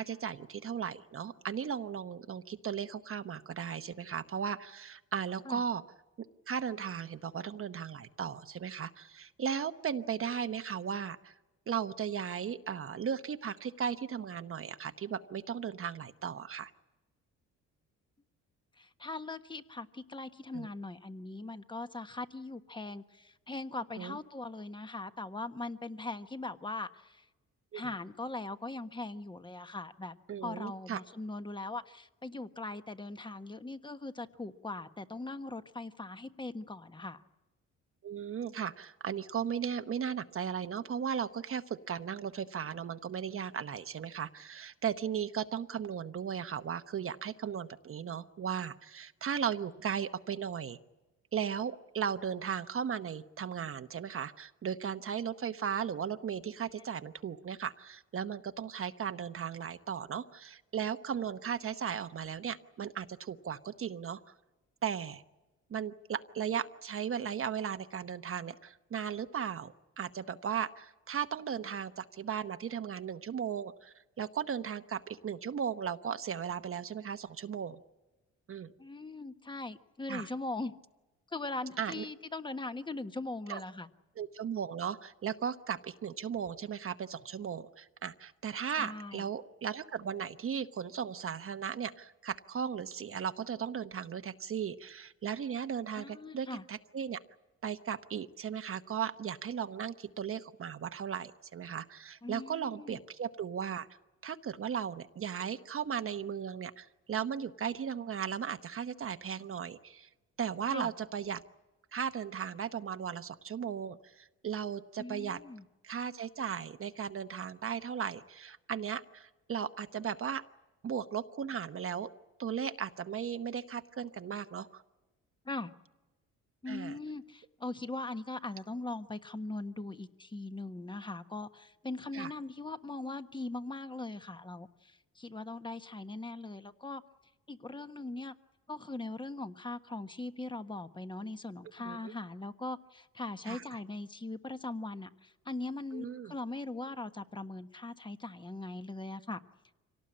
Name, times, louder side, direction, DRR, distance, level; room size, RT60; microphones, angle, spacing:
voice 1, 0.0-5.8 6.5-11.4 11.7-16.7 20.5-20.7 24.0-24.2 27.7-27.8 30.3-31.0 38.0-50.8 51.3-64.3 64.8-65.2 65.7-77.8 78.5-78.7 80.1-80.3 81.8-82.0 83.5-83.6 84.2-97.2 97.6-103.9 104.2-110.1 110.4-111.4 111.9-115.4 115.8-120.4 120.8-122.1 122.4-124.8 126.7-127.0 132.1-132.3 141.8-142.1 143.5-143.7 145.9-146.3, right 8 dB, 45° right, 9 dB, 1.0 m, -36 dB
voice 2, 18.8-27.3 27.7-30.1 30.4-37.2 78.8-80.7 81.3-83.9 88.8-89.3 96.0-96.6 102.2-103.0 110.7-110.9 115.0-115.6 125.4-125.7 126.6-137.0 137.5-138.3 138.7-149.4, left 2 dB, 15° left, 10 dB, 1.3 m, -40 dB
25.5 x 18.0 x 8.7 m, 1.1 s
cardioid pair, 90°, 30 cm